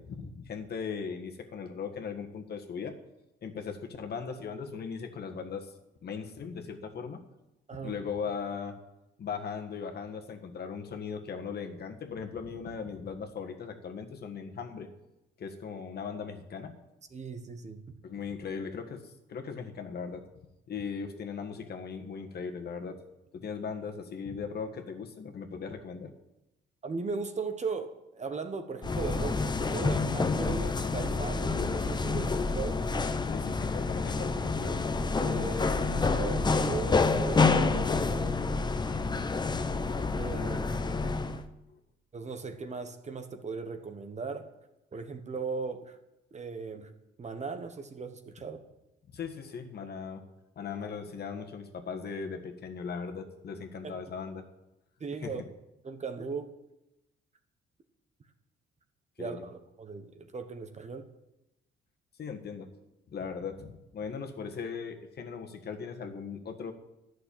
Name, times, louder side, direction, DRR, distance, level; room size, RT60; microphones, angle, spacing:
voice 1, 0.0-3.0 3.4-5.7 6.0-7.2 7.8-8.8 9.2-14.9 15.4-16.8 18.0-20.3 20.7-23.0 23.3-26.1 33.3-34.9 38.9-39.2 41.7-41.8 49.1-50.2 50.5-54.4 55.2-55.3 59.2-59.4 62.2-62.8 63.1-66.7, left 6 dB, 55° left, 4 dB, 1.5 m, -38 dB
voice 2, 17.1-17.8 26.8-32.8 35.2-38.5 40.1-41.0 42.1-44.5 44.9-46.0 46.3-46.9 47.2-48.6 53.8-54.0 55.0-55.4 55.8-56.5 59.2-61.1, right 4 dB, 35° right, 7 dB, 1.2 m, -38 dB
sound 1, 28.8-41.4, left 4 dB, 20° left, 0.8 m, -28 dB
11.0 x 6.5 x 8.6 m, 0.93 s
cardioid pair, 90°, 20 cm